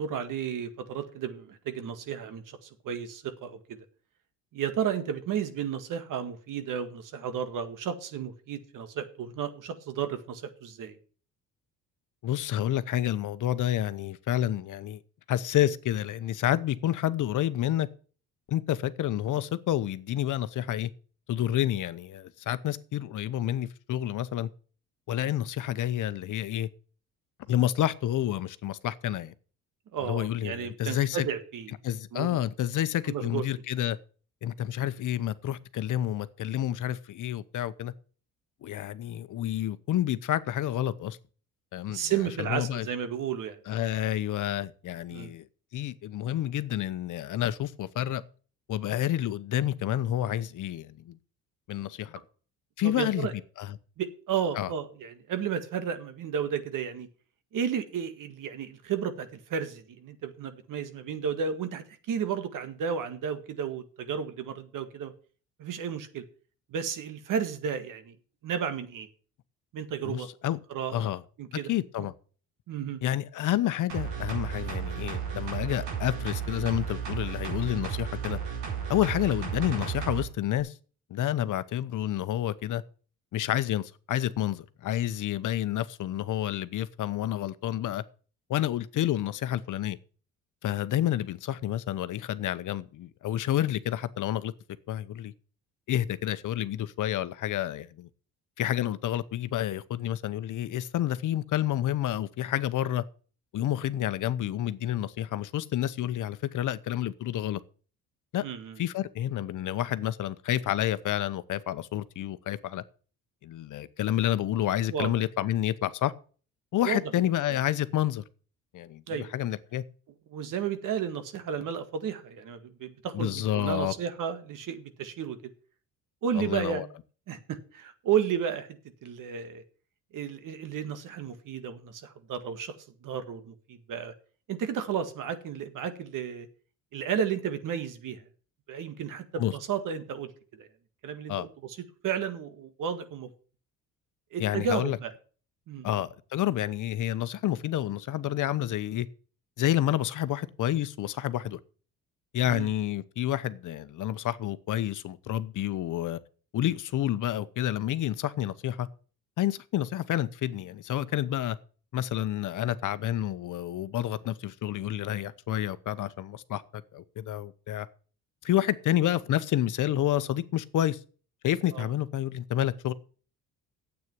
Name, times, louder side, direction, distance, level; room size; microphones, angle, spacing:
voice 1, 0.0-3.8 4.5-11.0 29.9-31.7 32.1-32.4 33.1-33.4 41.9-43.6 45.1-45.3 52.8-53.3 54.0-57.1 57.5-65.1 65.6-66.3 66.7-68.1 68.4-69.1 69.7-71.1 71.4-71.7 72.0-72.1 72.7-73.0 108.4-108.8 114.9-115.2 116.8-117.0 117.5-117.6 119.1-119.3 120.3-125.4 126.2-126.9 127.3-128.7 129.0-129.6 130.1-132.7 133.0-134.1 134.5-136.5 136.9-138.2 138.7-140.7 141.0-141.8 142.0-143.3 144.3-145.1 145.7-145.9 152.5-152.7 171.7-171.9, right 7 dB, 65° right, 1.8 m, -33 dB
voice 2, 12.2-15.0 15.3-17.9 18.5-20.9 21.3-24.5 25.1-26.7 27.5-29.3 30.0-31.3 31.8-34.0 34.4-37.9 38.6-41.2 41.7-42.0 42.4-42.9 43.7-45.4 45.7-48.2 48.7-51.2 51.7-52.2 52.8-53.3 53.6-53.8 54.5-54.7 70.0-70.6 70.9-71.2 71.7-72.1 73.0-78.4 78.9-80.7 81.1-82.8 83.3-88.0 88.5-90.0 90.6-94.5 94.9-95.3 95.9-98.1 98.6-103.0 103.5-107.6 108.3-108.4 108.8-112.8 113.4-116.1 116.7-118.2 118.7-119.8 123.1-123.9 126.3-126.9 139.4-139.5 141.3-141.5 144.4-145.0 145.8-149.1 149.6-151.6 152.3-156.2 156.5-158.9 159.4-161.6 161.9-167.9 168.4-171.0 171.4-172.9, left 12 dB, 60° left, 0.9 m, -29 dB
sound 1, 73.9-80.2 80.6-80.7, right 7 dB, 90° right, 4.5 m, -33 dB
9.5 x 8.4 x 7.5 m
supercardioid pair, 80°, 34 cm